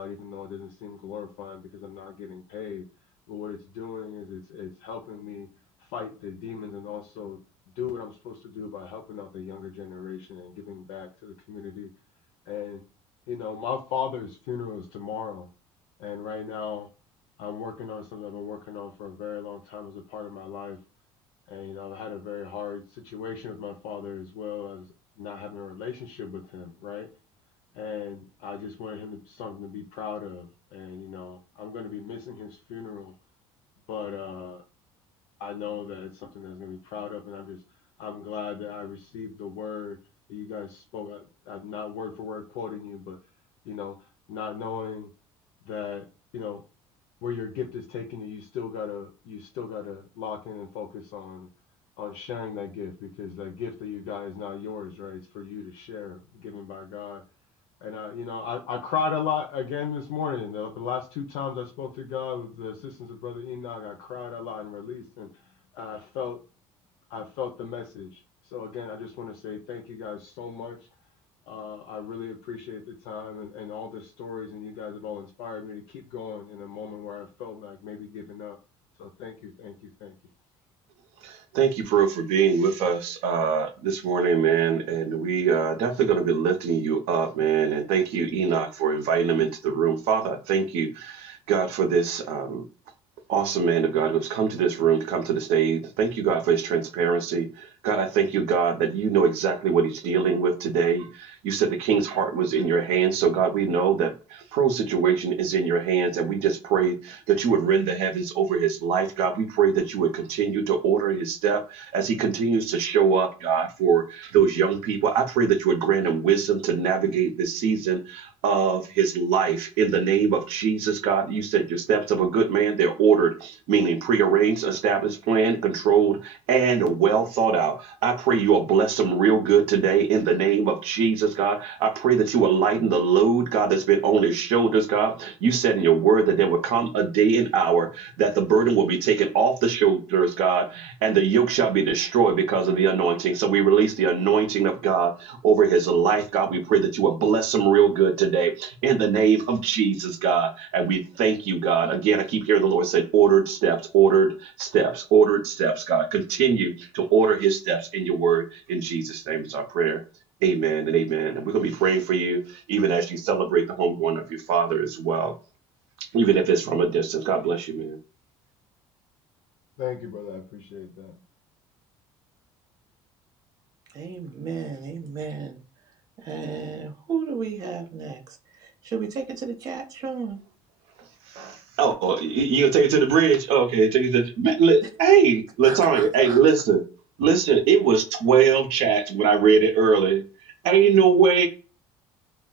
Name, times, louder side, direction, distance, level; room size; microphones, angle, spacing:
voice 1, 0.0-2.8 3.3-5.5 5.8-7.4 7.8-11.9 12.5-12.8 13.3-15.5 16.0-16.9 17.4-20.8 21.5-27.1 27.7-33.1 33.9-34.6 35.4-37.6 38.0-40.0 40.3-43.2 43.6-45.1 45.6-46.1 46.3-46.6 47.2-51.5 52.0-57.2 57.8-66.4 67.1-70.9 71.5-78.6 79.0-80.1 169.8-171.2, left 7 dB, 90° left, 0.5 m, -36 dB
voice 2, 81.2-92.6 93.3-160.0 160.4-162.4 162.7-165.3 166.1-168.0 181.3-186.8 187.2-190.2 190.6-191.5, right 6 dB, 75° right, 0.6 m, -22 dB
voice 3, 173.9-175.6 176.2-180.4 184.8-184.9 185.6-186.4, right 5 dB, 40° right, 0.6 m, -33 dB
2.3 x 2.1 x 3.8 m
cardioid pair, 160°, 10 cm